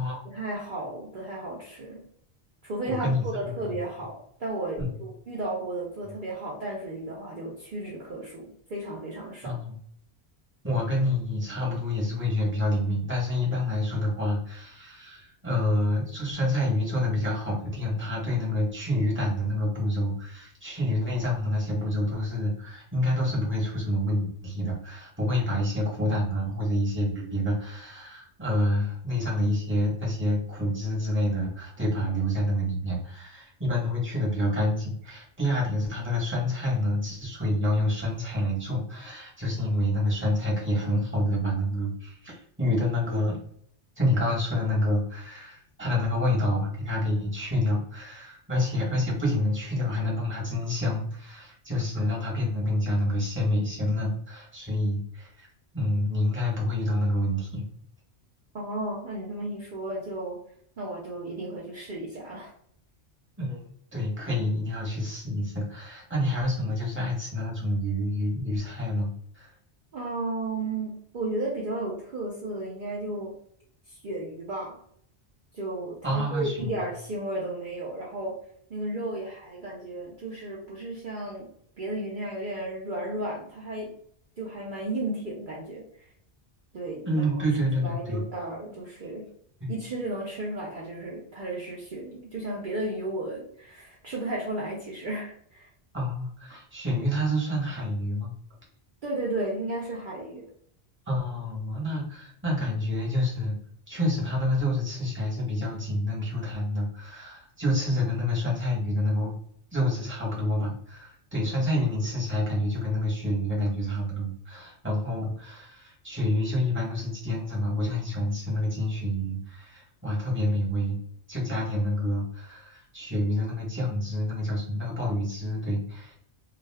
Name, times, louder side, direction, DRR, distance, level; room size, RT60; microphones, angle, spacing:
voice 1, 0.2-2.0 2.6-9.6 58.5-60.4 60.8-62.5 69.9-73.3 73.9-74.8 75.5-78.4 78.7-81.5 81.8-84.0 84.4-85.9 86.7-87.2 87.8-89.3 89.7-95.7 99.0-100.5, right 2 dB, 55° right, -4 dB, 0.7 m, -34 dB
voice 2, 2.9-3.6 4.8-4.9 9.4-9.7 10.6-43.4 44.0-55.5 55.7-57.7 63.4-63.6 63.9-69.1 69.3-69.5 76.0-76.8 87.1-88.2 89.6-89.7 95.9-98.3 101.1-103.6 103.9-109.3 109.7-121.0 121.3-126.1, left 1 dB, 10° right, -4 dB, 1.0 m, -28 dB
2.4 x 2.3 x 3.3 m, 0.64 s
omnidirectional pair, 1.1 m